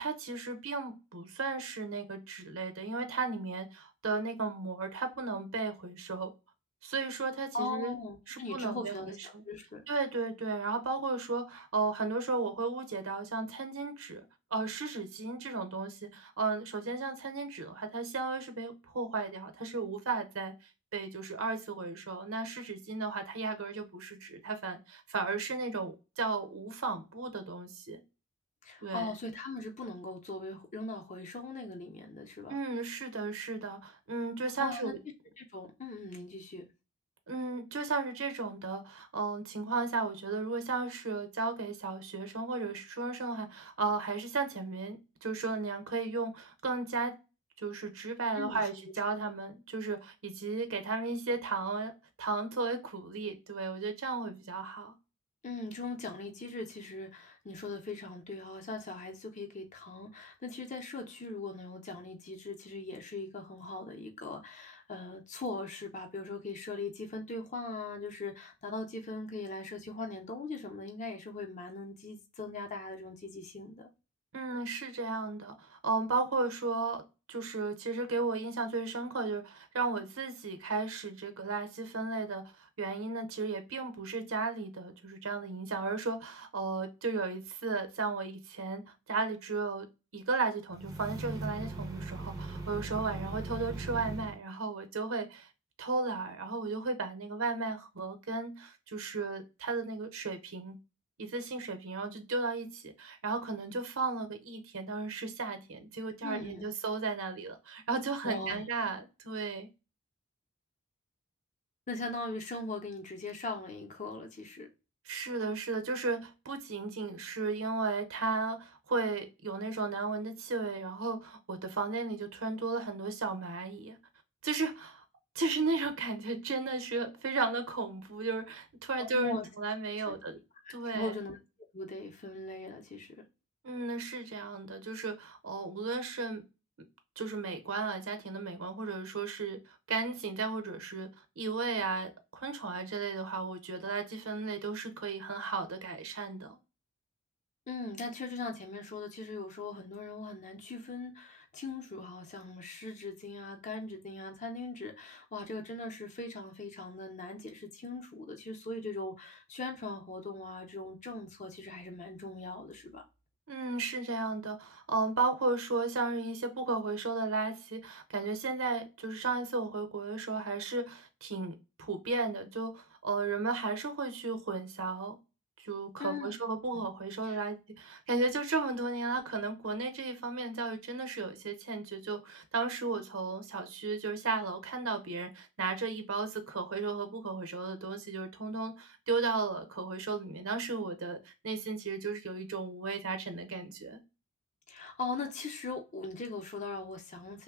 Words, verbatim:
它其实并不算是那个纸类的，因为它里面的那个膜儿它不能被回收，所以说它其实哦，是你是不能被之后学到的小回收。知识。对对对，然后包括说，呃，很多时候我会误解到像餐巾纸，呃，湿纸巾这种东西。呃，首先像餐巾纸的话，它纤维是被破坏掉，它是无法再被就是二次回收。那湿纸巾的话，它压根儿就不是纸，它反反而是那种叫无纺布的东西，哦，对。所以它们是不能够作为扔到回收那个里面的，是吧？嗯，是的是的。嗯，就像是哦，那即使这种嗯嗯，您继续。嗯，就像是这种的，呃，情况下，我觉得如果像是交给小学生或者是初中生的话，呃，还是像前面就说的那样，可以用更加就是直白的话语去嗯是的是的。教他们，就是以及给他们一些糖糖作为鼓励，对，我觉得这样会比较好。嗯，这种奖励机制其实你说得非常对啊，像小孩子就可以给糖。那其实在社区如果能有奖励机制，其实也是一个很好的一个，呃，措施吧。比如说可以设立积分兑换啊，就是拿到积分可以来社区换点东西什么的，应该也是会蛮能积增加大家的这种积极性的。嗯，是这样的。呃，包括说就是其实给我印象最深刻，就是让我自己开始这个垃圾分类的原因呢，其实也并不是家里的就是这样的影响。而是说，呃，就有一次，像我以前家里只有一个垃圾桶，就房间只有一个垃圾桶的时候，我有时候晚上会偷偷吃外卖，然后我就会偷懒儿，然后我就会把那个外卖盒跟就是它的那个水瓶一次性水瓶，然后就丢到一起，然后可能就放了个一天，当时是夏天，结果第二天就嗯嗯。馊在那里了，然后就很尴哇。尬，对。那相当于生活给你直接上了一课了，其实。是的是的，就是不仅仅是因为它会有那种难闻的气味，然后我的房间里就突然多了很多小蚂蚁。就是就是那种感觉真的是非常地恐怖，就是突然就是哦，从来没有的之后就对。能不得分类了，其实。嗯，是这样的。就是，呃，无论是嗯，就是美观啊，家庭的美观，或者说是干净，再或者是异味啊，昆虫啊之类的话，我觉得垃圾分类都是可以很好地改善的。嗯，但其实就像前面说的，其实有时候很多人我很难区分清楚哈，像什么湿纸巾啊、干纸巾啊、餐巾纸，哇，这个真的是非常非常地难解释清楚的。其实所以这种宣传活动啊，这种政策其实还是蛮重要的，是吧？嗯，是这样的。呃，包括说像是一些不可回收的垃圾，感觉现在就是上一次我回国的时候还是挺普遍的，就呃，人们还是会去混淆，就可回嗯，收和不可嗯。回收的垃圾。感觉就这么多年了，可能国内这一方面的教育真的是有一些欠缺。就当时我从小区就是下楼看到别人拿着一包子可回收和不可回收的东西，就是通通丢到了可回收里面，当时我的内心其实就是有一种五味杂陈的感觉。哦，那其实我你这个说到让我想起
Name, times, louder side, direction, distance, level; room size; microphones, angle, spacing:
voice 1, 0.0-6.3 6.8-7.9 8.3-9.4 9.9-14.2 14.5-20.5 20.9-28.0 28.8-29.1 32.5-35.0 37.3-47.1 47.6-51.9 52.2-54.9 74.3-77.0 77.3-82.4 82.8-88.8 89.1-89.9 90.1-95.5 95.8-100.8 101.2-109.7 115.1-124.0 124.4-125.0 125.3-130.4 130.7-131.1 133.6-136.4 137.2-139.6 139.9-141.1 141.4-146.6 163.5-175.2 175.6-194.0, right 3 dB, 85° right, 0.8 m, -34 dB
voice 2, 7.5-9.8 28.6-32.5 34.6-34.9 35.4-36.7 48.4-48.7 55.4-73.9 106.2-106.7 108.2-108.6 111.9-114.7 129.0-129.5 130.0-130.1 130.6-131.4 131.7-133.3 147.7-163.0 176.0-176.4 176.7-176.8 177.2-177.4 194.7-197.4, left 3 dB, 35° left, 0.6 m, -40 dB
sound 1, 90.7-94.4, right 3 dB, 15° right, 0.5 m, -39 dB
3.1 x 2.1 x 3.5 m
head